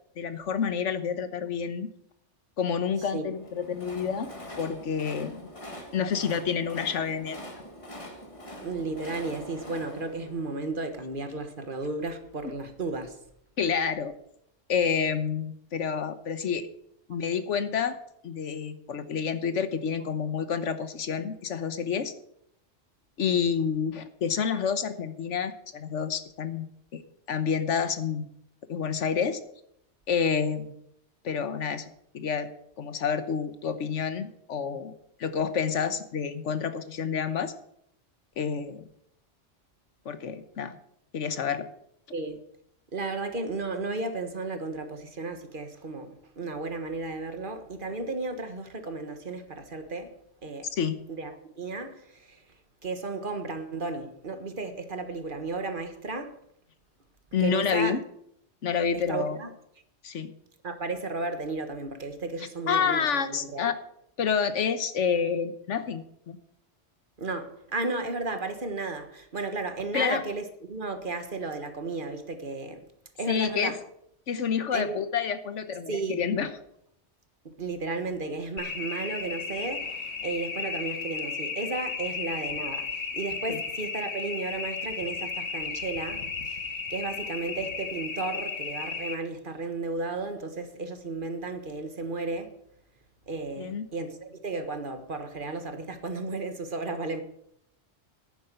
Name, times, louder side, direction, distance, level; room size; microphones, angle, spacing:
voice 1, 0.2-1.9 2.6-4.3 4.6-5.4 5.9-7.4 13.6-14.1 14.7-16.7 17.1-18.0 18.2-22.1 23.2-26.7 26.9-27.0 27.3-28.3 28.7-29.4 30.1-30.7 31.2-31.9 32.1-32.5 32.8-34.9 35.2-37.5 38.4-38.9 40.0-40.8 41.1-41.7 50.8-51.0 57.3-58.0 58.6-59.4 60.0-60.3 62.7-63.8 64.2-66.4 69.9-70.2 73.3-73.8 74.3-76.5 83.5-83.6 93.6-93.8, left 6 dB, 80° left, 1.4 m, -28 dB
Train, 3.3-11.4, equal, 30° left, 1.6 m, -44 dB
voice 2, 8.6-13.1 42.1-42.4 42.9-50.1 50.4-50.7 51.1-52.4 52.8-56.3 57.4-58.0 58.9-59.5 60.6-63.7 67.2-72.9 73.2-73.8 74.7-75.0 75.9-76.2 77.4-92.5 93.3-97.2, right 3 dB, 45° right, 1.6 m, -34 dB
sound 1, 78.6-89.2, left 5 dB, 65° left, 1.6 m, -34 dB
11.0 x 9.3 x 6.8 m
omnidirectional pair, 1.2 m